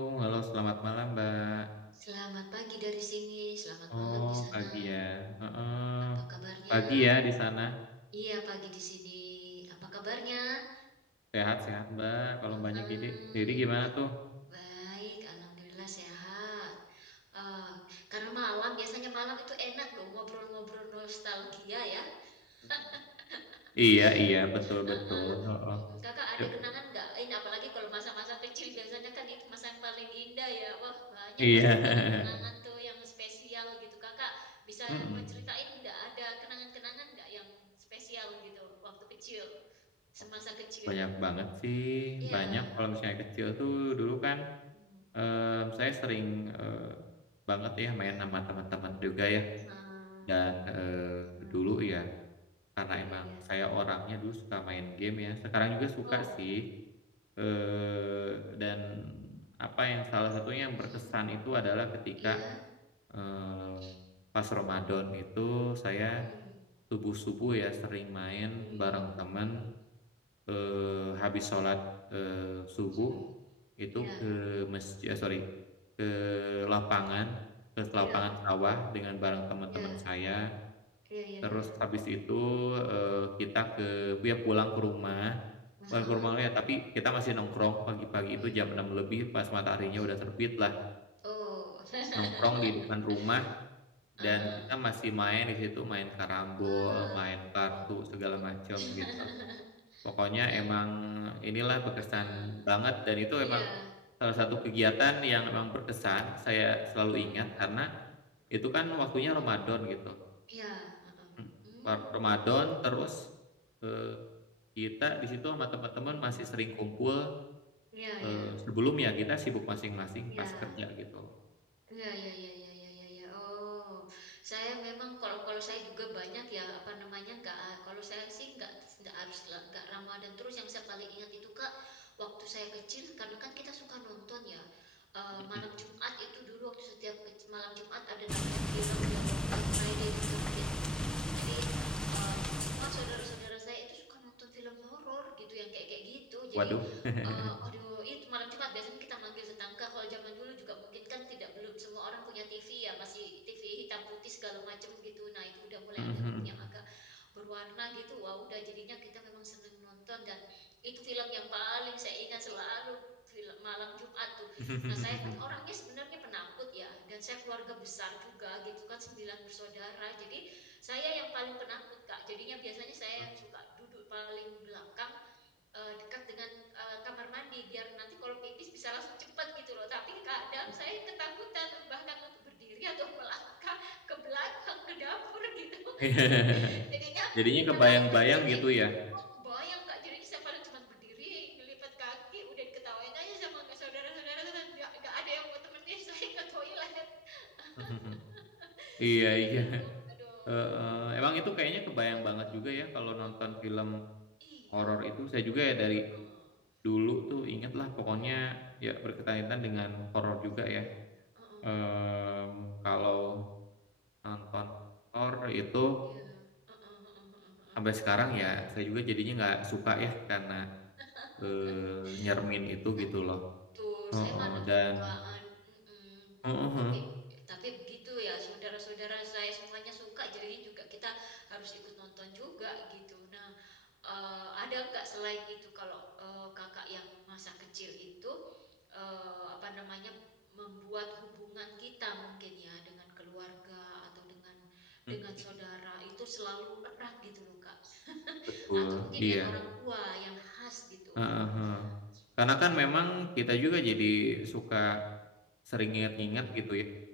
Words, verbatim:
Oh, halo selamat malam, Mbak. Selamat pagi dari sini, selamat malam di Oh, sana. pagi ya, heeh, Apa pagi kabarnya? ya di sana? Iya, pagi di sini. Apa kabarnya? Sehat-sehat, Mbak, kalau Mbaknya gini sendiri Mhm, gimana tuh? baik, alhamdulillah sehat. Eee, karena malam, biasanya malam itu enak loh ngobrol-ngobrol nostalgia ya. Iya iya, betul betul, Heeh, heeh. mhm, Kakak ada Yuk kenangan nggak? Ini apalagi kalau masa-masa kecil biasanya kan itu masa yang paling indah ya. Wah, banyak iya, pasti kenangan-kenangan tuh yang spesial gitu. Kakak bisa mau mhm. ceritain nggak, ada kenangan-kenangan nggak yang spesial gitu waktu kecil, semasa kecil? Banyak banget sih, banyak Iya, kalau misalnya kecil tuh dulu kan, mhm, mmm, saya sering, eee, banget ya main sama teman-teman juga ya ah, dan, eee, mhm, dulu ya karena iya emang iya. saya orangnya dulu suka main game ya, sekarang juga suka Oh, sih. Eee, dan apa yang salah satunya yang mhm, berkesan itu adalah ketika, iya, eee, pas Ramadan itu saya mhm, subuh-subuh ya sering main bareng mmm, temen, eee, habis sholat, eee, subuh mhm, itu iya ke masji eh, sorry, ke lapangan, ke iya lapangan sawah dengan bareng teman-teman iya saya. iya iya iya. Terus habis itu, eee, kita ke ya pulang ke rumah, bukan ke rumah ya, tapi kita masih nongkrong pagi-pagi itu jam enam lebih pas mataharinya udah terbit lah, Oh. nongkrong di depan rumah dan Ah kita masih main di situ, main karambol, ah, main kartu, oh. segala macam gitu. Pokoknya emang inilah berkesan Ah, banget dan itu emang iya, salah satu kegiatan yang emang berkesan, saya selalu ingat mhm, karena itu kan waktunya Ramadan gitu. iya, heeh, Mmm, par mmm, Ramadan terus, eee, kita di situ sama teman-teman masih sering kumpul, iya iya eee, sebelumnya kita sibuk masing-masing pas iya. kerja gitu. Iya iya iya iya iya iya iya. Oh, saya memang kalau kalau saya juga banyak ya, apa namanya, nggak a kalau saya sih nggak nggak harus la nggak Ramadan terus, yang saya paling ingat itu, Kak, waktu saya kecil karena kan kita suka nonton ya, eee, malam Mhm. Jumat itu dulu waktu setiap kec malam Jumat ada namanya film yang Black Friday the thirteenth. Jadi, eee, semua saudara-saudara saya itu suka nonton film horor gitu, yang kayak kayak gitu. Jadi, Waduh. eee, aduh itu malam Jumat biasanya kita manggil tetangga, kalau zaman dulu juga mungkin kan tidak belum semua orang punya T V ya, masih T V hitam putih segala macam gitu. Nah itu udah mulai ada Mhm yang mhm. agak berwarna gitu, wah udah jadinya kita memang seneng nonton dan itu film yang paling saya ingat selalu film malam Jumat tuh. Nah saya kan orangnya sebenarnya penakut ya, dan saya keluarga besar juga gitu kan, sembilan bersaudara. Jadi saya yang paling penakut, Kak. Jadinya biasanya saya yang suka duduk paling belakang, eee, dekat dengan, eee, kamar mandi biar nanti kalau pipis bisa langsung cepet gitu loh. Tapi kadang saya ketakutan bahkan untuk berdiri atau melangkah ke belakang, ke dapur gitu. Jadinya Jadinya memang kebayang-bayang berdiri gitu ya? oh kebayang, Kak. Jadinya saya paling cuman berdiri, ngelipat kaki, udah diketawain aja sama saudara-saudara, nggak nggak ada yang mau temenin saya ke toilet. Iya iya. Gitu, aduh. Heeh, emang itu kayaknya kebayang banget juga ya kalau nonton film Iya, horor itu. Saya juga ya dari heeh. dulu tuh inget lah pokoknya ya berkaitan dengan horor juga ya. Heeh, Mmm, kalau nonton horor itu iya, heeh heeh heeh heeh. sampai sekarang ya saya juga jadinya nggak suka ya karena, eee, nyermin itu gitu loh. Betul, saya Heeh, mana dan suka, an mhm. heeh heeh. Tapi tapi begitu ya, saudara-saudara saya semuanya suka, jadinya juga kita harus ikut nonton juga gitu. Nah, eee, ada nggak selain itu kalau, eee, Kakak yang masa kecil itu, eee, apa namanya, membuat hubungan kita mungkin ya dengan keluarga atau dengan dengan Mhm, saudara itu selalu erat gitu loh, Kak. Atau betul, mungkin yang orang iya. tua yang khas gitu. Heeh heeh. Karena kan memang kita juga jadi suka sering inget-inget gitu ya.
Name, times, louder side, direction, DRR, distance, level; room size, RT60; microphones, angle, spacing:
voice 1, 0.0-1.7 3.9-6.2 6.7-7.8 11.3-14.1 23.8-25.8 26.4-26.5 31.4-32.3 34.9-35.2 40.9-44.5 45.1-47.0 47.5-49.4 50.3-52.1 52.8-56.6 57.4-60.9 61.1-62.4 63.1-64.0 64.3-66.2 66.9-69.7 70.5-71.8 72.1-73.1 73.8-75.4 76.0-77.4 77.8-80.5 81.4-85.4 85.9-90.7 92.2-93.5 94.2-99.0 100.2-103.6 104.2-107.9 108.5-110.2 111.4-111.5 111.8-113.3 113.8-114.2 114.8-117.3 118.2-121.3 146.5-147.5 156.0-156.5 164.7-165.3 186.0-186.8 187.4-188.9 197.9-198.2 199.0-199.9 200.5-204.0 204.7-206.0 206.8-210.9 211.6-213.5 214.2-214.7 215.1-216.0 217.8-220.7 221.4-223.4 224.1-225.1 226.4-227.0 245.1-245.2 248.7-249.5 251.2-251.9 252.4-255.0 255.7-256.8, left 2 dB, 75° left, 5 dB, 3.2 m, -32 dB
voice 2, 1.9-5.0 6.1-7.1 8.1-10.9 12.5-13.6 14.5-22.8 23.3-23.4 23.9-24.2 24.6-38.9 39.2-39.8 40.1-41.1 42.2-42.8 44.7-45.1 47.9-48.2 49.6-50.5 51.4-51.9 52.9-53.4 56.0-56.3 60.7-61.2 62.2-62.6 63.8-64.0 66.1-66.6 68.6-69.7 72.9-73.3 73.9-74.3 78.0-78.3 79.7-80.1 81.1-81.7 85.8-86.3 88.4-88.6 89.9-90.2 91.2-92.7 93.1-93.5 94.2-94.7 96.6-97.3 97.7-98.1 98.7-99.6 99.9-100.2 100.5-100.6 102.0-102.7 103.4-103.9 107.0-107.7 108.5-108.6 110.5-111.4 111.6-112.5 115.8-116.5 117.9-118.6 120.3-120.8 121.9-163.0 163.3-171.8 172.1-187.4 187.8-188.6 189.1-201.0 202.1-202.2 202.4-202.8 203.2-203.9 204.4-205.0 206.1-206.6 208.2-208.5 210.5-212.1 216.0-218.0 218.4-218.5 221.0-221.7 222.0-222.4 223.7-224.7 225.0-226.5 226.8-227.0 227.5-240.2 240.5-251.2 251.6-252.9 256.0-256.6, right 2 dB, 60° right, 4 dB, 5.6 m, -44 dB
sound 1, 138.3-143.5, equal, 5° left, 0.8 m, -35 dB
28.0 x 28.0 x 5.8 m, 0.94 s
head